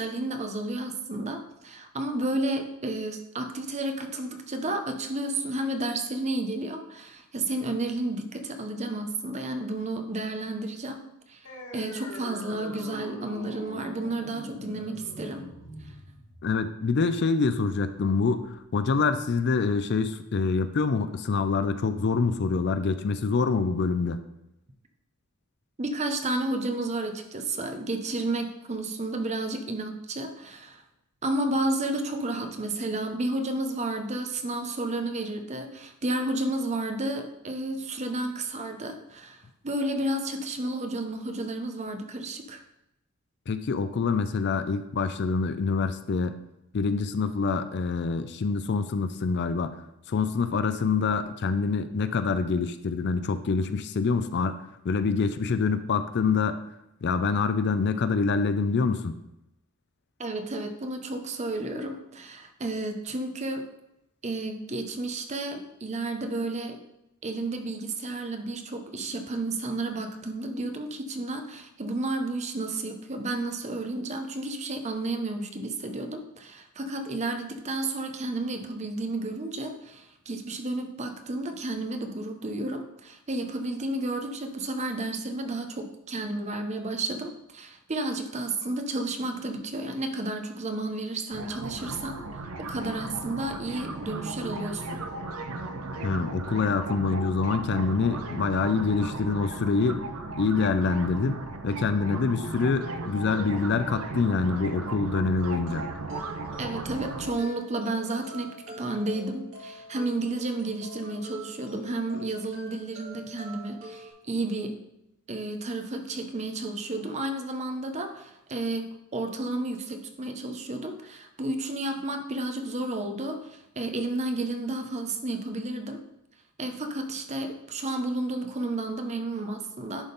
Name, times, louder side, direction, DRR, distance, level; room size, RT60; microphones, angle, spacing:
voice 1, 0.0-11.0 11.3-11.4 11.7-15.5 25.8-30.8 31.2-42.6 60.2-63.6 64.2-66.8 67.2-92.2 92.7-95.0 106.6-114.7 115.3-126.0 126.6-130.0, right 2 dB, 30° right, 6 dB, 0.7 m, -32 dB
sound 1, 11.4-18.5, equal, 80° left, 1.8 m, -42 dB
voice 2, 16.4-18.5 18.7-24.2 43.5-46.3 46.7-49.7 50.1-54.6 54.8-56.6 57.0-59.2 96.0-100.0 100.4-101.4 101.6-105.9, left 4 dB, 50° left, 11 dB, 0.4 m, -26 dB
sound 2, 91.3-107.3, right 3 dB, 85° right, 0.6 m, -36 dB
sound 3, 105.3-114.1, equal, 60° right, 2.8 m, -45 dB
10.5 x 3.6 x 3.9 m, 0.85 s
head